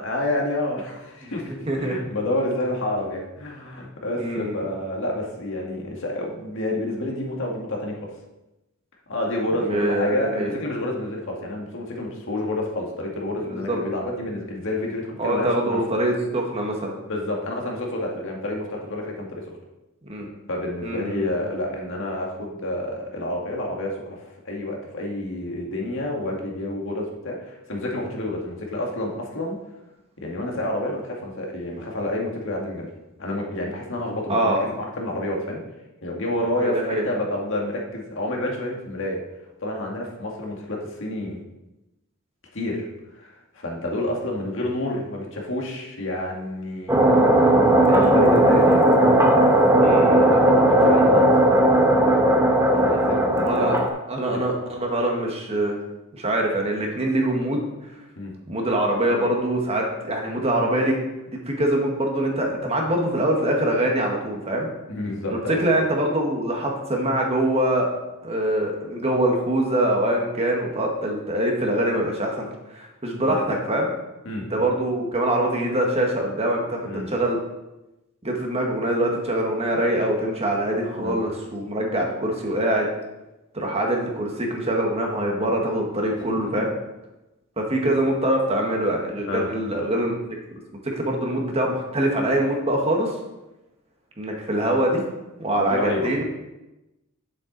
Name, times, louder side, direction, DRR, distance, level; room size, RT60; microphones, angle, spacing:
voice 1, 0.0-8.1 9.1-15.8 17.1-19.5 20.5-24.2 24.4-29.6 30.2-32.9 33.2-35.6 36.0-39.2 39.6-41.4 42.5-42.9 43.1-47.2 47.7-48.8 49.1-49.2 50.0-51.8 52.8-53.5 54.3-54.4 58.2-58.3 64.9-65.8 73.3-73.4 74.2-74.6 76.8-77.1 81.0-81.2 86.6-86.7 87.8-88.0 89.3-89.5 95.6-96.2, left 1 dB, 60° left, -1 dB, 1.9 m, -29 dB
voice 2, 1.5-2.0 4.2-4.6 9.6-10.5 13.5-13.8 15.2-16.9 20.1-20.3 20.8-21.3 34.3-34.6 36.6-37.1 49.8-50.3 53.4-53.8 54.1-55.8 56.1-57.6 58.5-60.9 61.5-64.7 65.3-67.9 68.2-73.9 74.3-77.4 78.2-82.9 83.5-86.7 87.6-90.2 90.5-90.6 90.9-93.2 94.2-95.0 95.4-96.2, right 1 dB, 30° right, 1 dB, 1.5 m, -24 dB
sound 1, 46.9-53.9, right 1 dB, 15° right, 1.1 m, -17 dB
9.6 x 7.3 x 4.0 m, 0.97 s
head